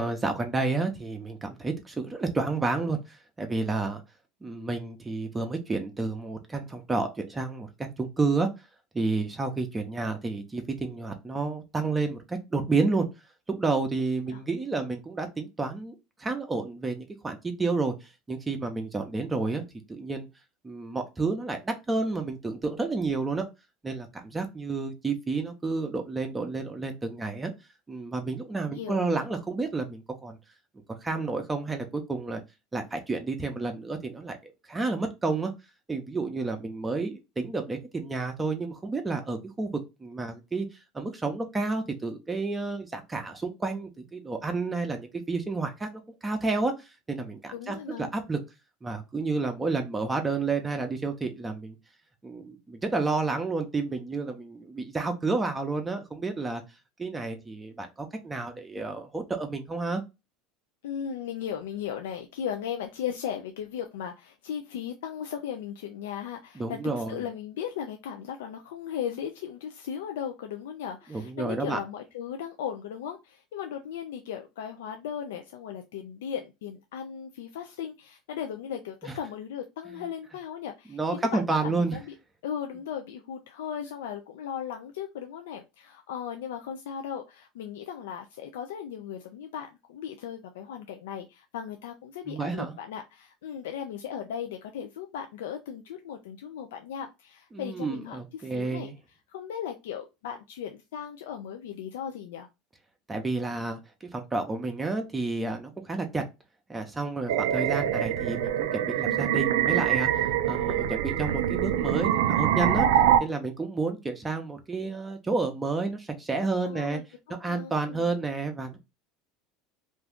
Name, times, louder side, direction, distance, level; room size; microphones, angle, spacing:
voice 1, 0.0-4.0 4.4-8.5 8.9-13.1 13.6-19.6 19.9-20.3 20.6-23.4 23.8-27.5 27.9-30.4 31.0-32.4 32.7-35.5 35.9-40.7 40.9-45.9 46.2-48.4 48.8-51.7 52.2-56.6 57.0-60.0 66.6-67.2 71.1-71.8 79.1-79.2 80.9-82.0 92.3-92.7 97.5-98.9 103.1-103.8 104.1-106.2 106.7-110.1 110.4-112.9 113.2-117.0 117.3-118.8, right 3 dB, 15° right, 0.5 m, -30 dB
voice 2, 28.7-29.2 47.5-48.1 60.8-82.1 82.4-98.9 99.3-102.5 116.6-118.1, left 8 dB, 85° left, 0.3 m, -37 dB
sound 1, 107.3-113.2, right 10 dB, 80° right, 0.3 m, -24 dB
2.5 x 2.3 x 3.5 m
supercardioid pair, 105°, 0 cm